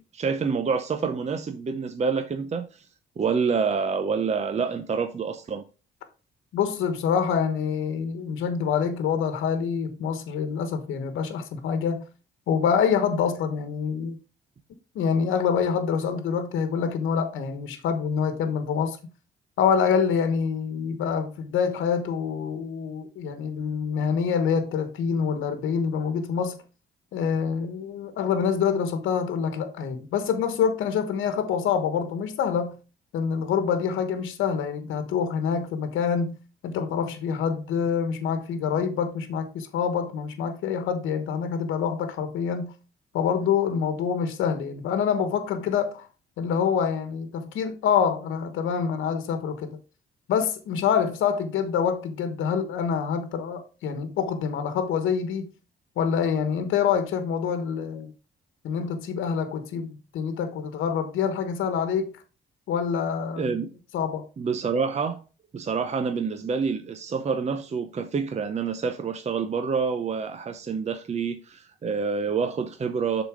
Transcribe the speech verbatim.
شايف ان موضوع السفر مناسب بالنسبة لك انت، ولا ولا لا انت رافضه اصلا؟ بص بصراحة يعني مش هكدب عليك، الوضع الحالي في مصر للأسف يعني مبقاش أحسن حاجة. وبقى أي حد أصلا يعني، يعني أغلب أي حد لو سألته دلوقتي هيقول لك إن هو لأ، يعني مش حابب إن هو يكمل في مصر، أو على الأقل يعني يبقى في بداية حياته يعني المهنية اللي هي التلاتين ولا أربعين يبقى موجود في مصر. آه، أغلب الناس دلوقتي لو سألتها هتقول لك لأ يعني. بس في نفس الوقت أنا شايف إن هي خطوة صعبة برضه، مش سهلة. لأن الغربة دي حاجة مش سهلة، يعني أنت هتروح هناك في مكان أنت ما تعرفش فيه حد، مش معاك فيه قرايبك، مش معاك فيه صحابك، مش معاك فيه أي حد، يعني أنت هناك هتبقى لوحدك حرفيا. فبرضه الموضوع مش سهل يعني. فأنا لما بفكر كده اللي هو يعني تفكير اه انا تمام انا عايز اسافر وكده، بس مش عارف ساعة الجد وقت الجد هل انا هقدر أ- يعني اقدم على خطوة زي دي ولا ايه؟ يعني انت ايه رأيك؟ شايف موضوع ال- ان انت تسيب اهلك وتسيب دنيتك وتتغرب دي، هل حاجة سهلة عليك ولا آه، صعبة؟ بصراحة بصراحة أنا بالنسبة لي السفر نفسه كفكرة إن أنا أسافر وأشتغل بره وأحسن دخلي، آه، وآخد خبرة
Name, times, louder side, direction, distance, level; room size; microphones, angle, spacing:
voice 1, 0.0-2.9 3.2-5.6 63.4-63.7 64.4-65.2 65.5-73.2, right 5 dB, 35° right, 0.7 m, -27 dB
voice 2, 6.5-12.0 12.5-14.2 14.9-19.0 19.6-26.6 27.1-32.8 33.1-36.3 36.6-42.7 43.1-46.1 46.4-49.8 50.3-55.5 56.0-58.1 58.6-62.1 62.7-63.6 63.9-64.2, left 7 dB, 80° left, 1.2 m, -26 dB
6.9 x 4.0 x 4.8 m
cardioid pair, 90°, 20 cm